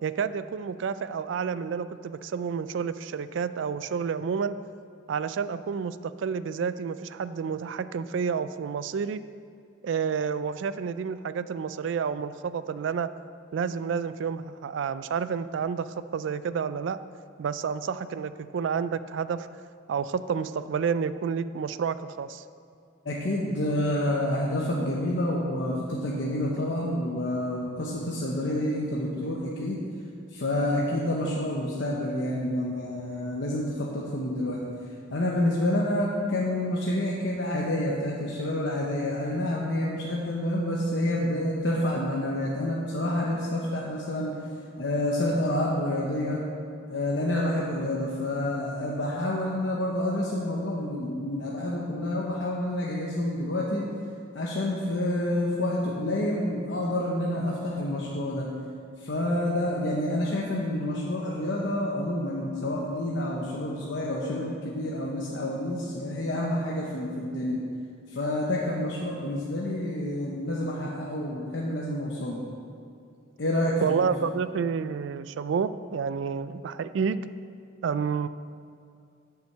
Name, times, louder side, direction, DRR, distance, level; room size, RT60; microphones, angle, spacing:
voice 1, 0.0-4.6 5.1-9.2 9.8-13.1 13.5-17.0 17.4-19.5 19.9-22.4 73.8-77.2 77.8-78.3, right 6 dB, 65° right, 14 dB, 0.3 m, -29 dB
voice 2, 23.0-29.8 30.3-34.6 35.1-44.3 44.8-46.4 46.9-53.8 54.3-58.4 59.0-67.6 68.1-72.4 73.4-74.1, left 1 dB, 65° left, -4 dB, 0.9 m, -28 dB
7.7 x 5.7 x 6.6 m, 2.3 s
head